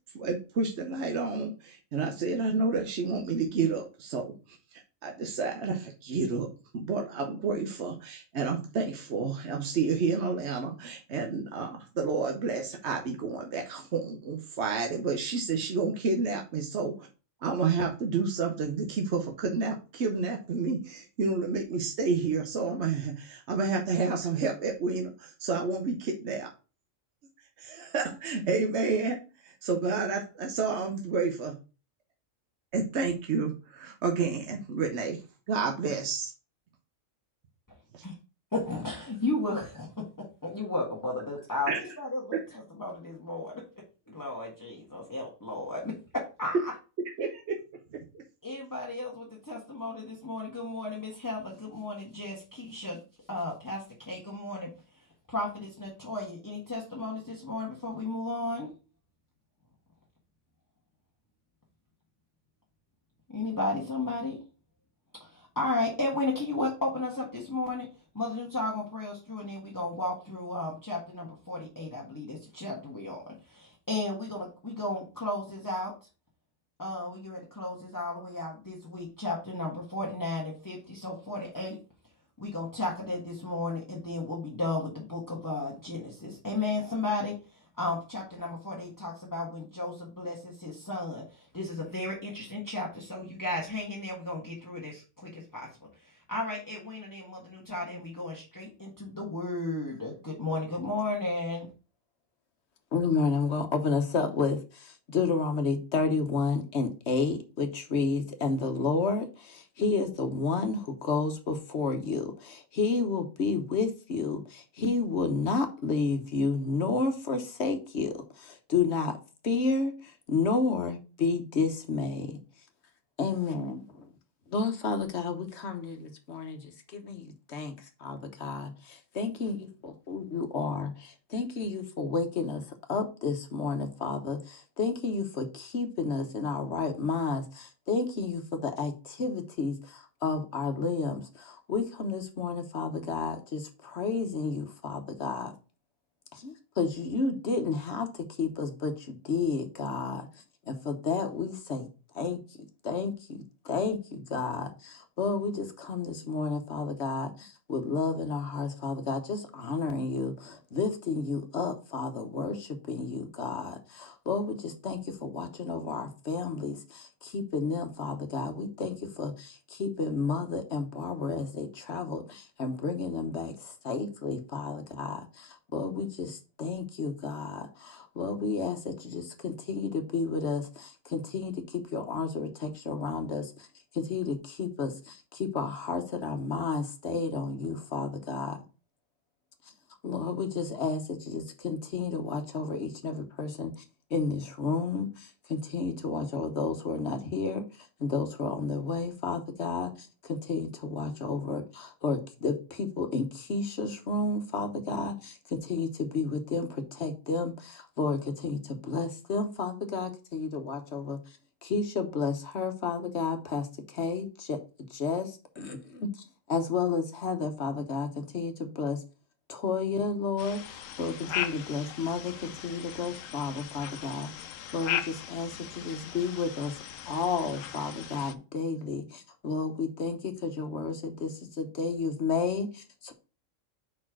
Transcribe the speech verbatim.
and pushed the light on. And I said, I know that she want me to get up. So I decided I get up, but I'm grateful and I'm thankful. I'm still here in Atlanta, and uh, the Lord bless. I'll be going back home on Friday, but she said she gonna kidnap me, so I'm gonna have to do something to keep her from kidnap, kidnapping me, you know, to make me stay here. So I'm gonna, I'm gonna have to have some help at Wiener, so I won't be kidnapped. Amen. So God, I, that's all. I'm grateful and thank you again, Renee. God bless. You welcome. You welcome, Mother Newtile. She's not a little testimony this morning. Lord Jesus, help, Lord. Anybody else with the testimony this morning? Good morning, Miss Heather. Good morning, Jess, Keisha, uh, Pastor K. Good morning, Prophetess Natoya. Any testimonies this morning before we move on? Anybody? Somebody? All right, Edwina, can you open us up this morning? Mother Newtile gonna pray us through, and then we're gonna walk through um chapter number forty-eight. I believe that's the chapter we on, and we're gonna we gonna close this out. Uh, we get ready to close this all the way out this week, chapter number forty-nine and fifty. So forty-eight, we gonna tackle that this morning, and then we'll be done with the book of uh Genesis. Amen. Somebody. Um, chapter number forty-eight talks about when Joseph blesses his son. This is a very interesting chapter, so you guys hang in there. We're going to get through it as quick as possible. All right, Edwina, then Mother Newtile, then we going straight into the word. Good morning, good morning. Good morning. I'm going to open us up with Deuteronomy thirty-one and eight, which reads, "And the Lord, He is the one who goes before you. He will be with you. He will not leave you nor forsake you. Do not fear nor be dismayed." Amen. Lord, Father God, we come to you this morning just giving you thanks, Father God. Thanking you for who you are. Thanking you for waking us up this morning, Father. Thanking you for keeping us in our right minds. Thanking you for the activities of our limbs. We come this morning, Father God, just praising you, Father God. Because you didn't have to keep us, but you did, God. And for that, we say thank you, thank you, thank you, God. Lord, we just come this morning, Father God, with love in our hearts, Father God, just honoring you, lifting you up, Father, worshiping you, God. Lord, we just thank you for watching over our families, keeping them, Father God. We thank you for keeping Mother and Barbara as they traveled and bringing them back safely, Father God. Lord, we just thank you, God. Lord, we ask that you just continue to be with us, continue to keep your arms of protection around us, continue to keep us, keep our hearts and our minds stayed on you, Father God. Lord, we just ask that you just continue to watch over each and every person in this room. Continue to watch over those who are not here and those who are on their way, Father God. Continue to watch over, Lord, the people in Keisha's room, Father God. Continue to be with them, protect them. Lord, continue to bless them, Father God. Continue to watch over Keisha. Bless her, Father God. Pastor K, Je- Jess, as well as Heather, Father God. Continue to bless Toya, Lord. Lord, continue to bless Mother. Continue to bless Father, Father God. Lord, we just ask that you just be with us all, Father God, daily. Lord, we thank you because your word said this is the day you've made. So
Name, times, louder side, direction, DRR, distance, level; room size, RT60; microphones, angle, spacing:
voice 1, 0.1-6.5 6.7-17.1 17.4-26.5 27.6-31.6 32.7-35.2 35.5-36.3 37.9-38.0 41.7-41.8 42.3-42.4 47.2-47.6 47.9-48.2, right 4 dB, 60° right, 2 dB, 1.1 m, -30 dB
voice 2, 38.5-39.9 40.2-43.6 44.1-46.6 48.4-53.0 53.3-58.7 63.3-64.4 65.2-75.9 76.8-81.8 82.4-101.7, left 2 dB, 15° left, -2 dB, 1.4 m, -34 dB
voice 3, 102.9-119.2 119.4-122.4 123.2-124.1 124.5-145.5 146.3-150.3 150.7-151.9 152.1-152.4 152.8-183.7 183.9-188.6 190.0-193.8 194.1-211.2 211.6-214.6 214.9-219.0 219.5-224.3 224.7-226.7 227.1-233.1, left 4 dB, 60° left, 7 dB, 1.2 m, -31 dB
sound 1, 220.4-228.4, left 11 dB, 85° left, 1.0 m, -38 dB
4.9 x 4.3 x 5.9 m, 0.33 s
omnidirectional pair, 1.3 m